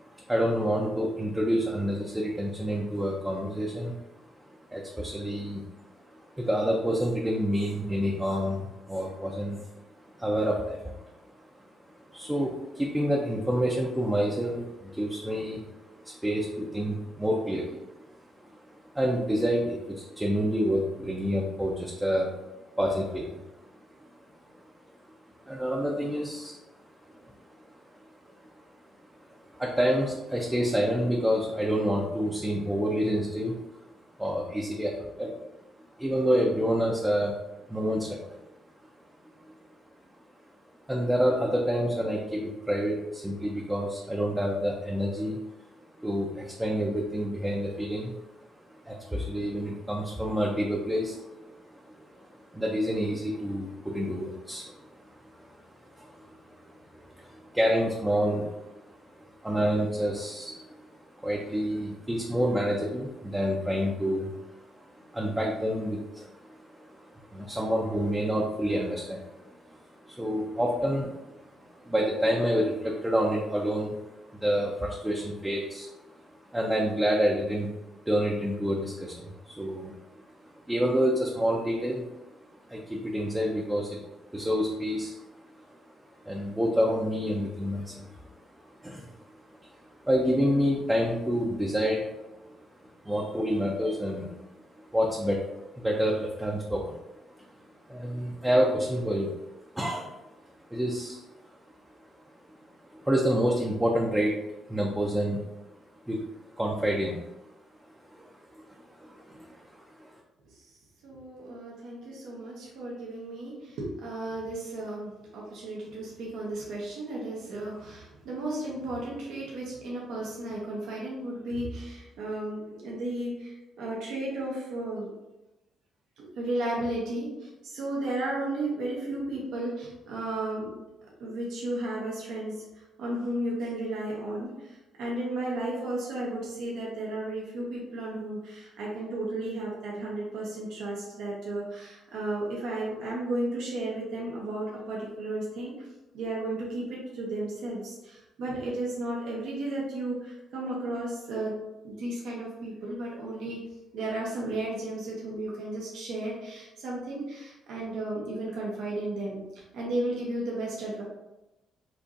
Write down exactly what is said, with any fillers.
I don't want to introduce unnecessary tension into a conversation, especially if the other person didn't mean any harm or wasn't aware of the effect. So, keeping that information to myself gives me space to think more clearly and decide if it's genuinely worth bringing up or just a passing feeling. And another thing is, at times I stay silent because I don't want to seem overly sensitive or easily affected, even though everyone has a moments like that. And there are other times when I keep it private simply because I don't have the energy to explain everything behind the feeling, especially when it comes from a deeper place that isn't easy to put into words. Carrying small annoyances quietly feels more manageable than trying to unpack them with someone who may not fully understand. So often, by the time I reflected on it alone, the frustration fades, and I'm glad I didn't turn it into a discussion. So even though it's a small detail, I keep it inside because it preserves peace and both around me and within myself. By giving me time to decide what truly matters and what's bet- better left unspoken. And I have a question for you, which is, what is the most important trait in a person you confide in? So, uh, thank you so much for giving me uh, this um, opportunity to speak on this question. That is, uh, the most important trait which in a person I confide in would be um, the uh, trait of um, reliability. So there are only very few people um, which you have as friends on whom you can rely on. And in my life also, I would say that there are very few people on whom I can totally have that one hundred percent trust that uh, uh, if i am going to share with them about a particular thing, they are going to keep it to themselves. But it is not every day that you come across uh, these kind of people, but only there are some rare gems with whom you can just share something, and um, you can confide in them, and they will give you the best advice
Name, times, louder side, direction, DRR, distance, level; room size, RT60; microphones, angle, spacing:
voice 1, 0.0-4.0 4.4-5.7 6.1-9.7 10.0-11.0 12.1-22.5 22.8-23.7 24.5-24.6 25.4-26.6 27.0-27.3 28.4-28.5 29.2-29.3 29.5-33.6 34.2-35.4 36.0-37.3 37.7-38.4 40.9-45.4 46.0-48.3 48.7-77.7 78.1-80.3 80.7-82.1 82.7-84.0 84.3-85.7 86.0-94.5 94.8-97.0 97.3-97.5 97.9-100.2 100.7-101.2 102.9-104.4 104.7-105.5 106.1-106.2 106.6-107.2 108.1-110.1, equal, 10° right, -2 dB, 0.5 m, -29 dB
voice 2, 110.5-110.8 111.0-125.1 126.2-130.7 131.2-145.9 146.1-151.6 151.8-153.6 153.9-159.4 159.7-161.0, right 1 dB, 80° right, -4 dB, 0.8 m, -34 dB
4.5 x 2.4 x 2.6 m, 0.99 s
cardioid pair, 90°, 0 cm